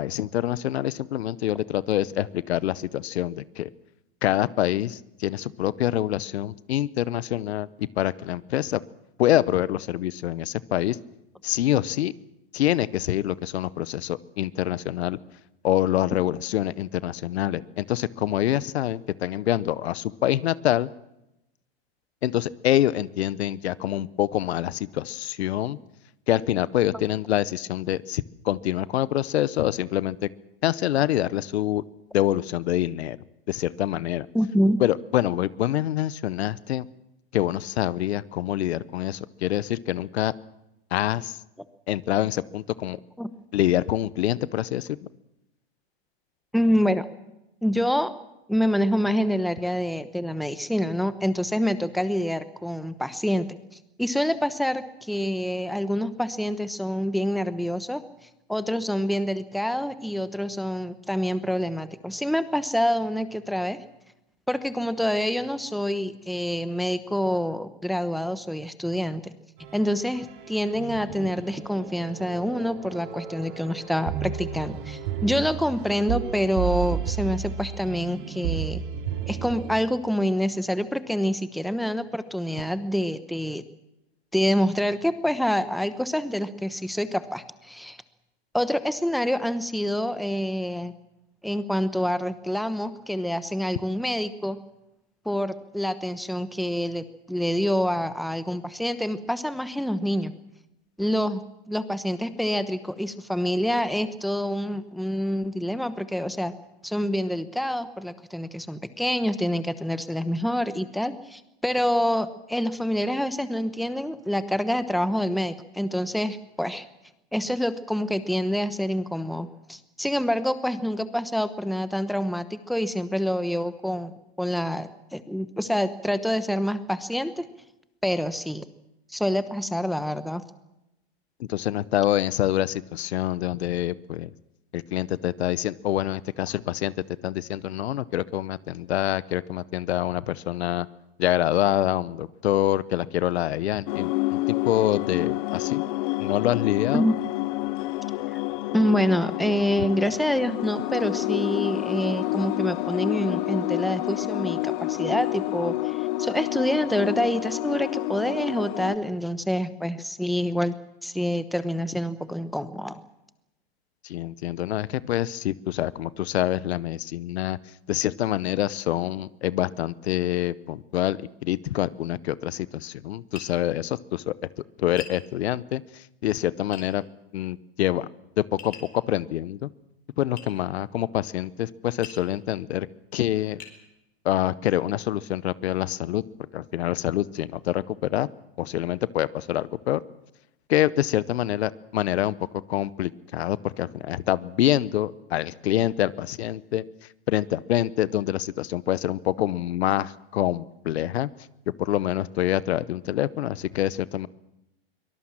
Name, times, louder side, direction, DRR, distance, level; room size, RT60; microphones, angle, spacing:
voice 1, 0.0-3.7 4.2-8.8 9.2-11.0 11.4-12.1 12.5-15.2 15.6-20.9 22.2-25.8 26.3-30.3 30.6-31.8 32.1-33.2 33.5-34.3 34.8-36.9 37.3-40.3 40.9-41.4 41.9-43.0 43.5-45.0 131.4-134.3 134.7-136.9 137.2-140.9 141.2-145.8 146.2-147.0 164.0-167.6 167.9-174.3 174.8-177.0 177.3-178.1 178.4-179.7 180.2-182.9 183.1-183.6 184.2-186.2 186.5-188.3 188.6-190.0 190.7-192.4 192.7-196.8 197.3-201.3 201.7-204.3, left 13 dB, 80° left, 19 dB, 0.9 m, -26 dB
voice 2, 34.3-34.8 43.2-43.3 46.5-47.1 47.6-48.1 48.5-53.5 54.0-58.0 58.5-63.8 64.5-69.3 69.7-78.8 79.3-83.6 84.3-88.0 88.5-90.9 91.4-94.6 95.2-100.3 101.0-101.4 101.7-106.5 106.8-116.9 117.3-127.5 128.0-128.6 129.1-130.4 146.9-147.2 148.3-148.4 148.7-160.7 161.0-163.0, equal, ahead, 12 dB, 1.0 m, -26 dB
sound 1, 69.6-79.8, right 8 dB, 55° right, 4.1 m, -33 dB
sound 2, 143.9-159.0, left 20 dB, 50° left, 0.7 m, -28 dB
Tap, 173.3-173.6 175.0-175.2 176.7-176.9 178.6-178.9 180.4-180.5 182.0-182.3 183.0-183.1 183.6-183.8, left 8 dB, 30° left, 4.3 m, -41 dB
23.5 x 18.5 x 7.4 m, 0.89 s
hypercardioid pair, 125°, 32 cm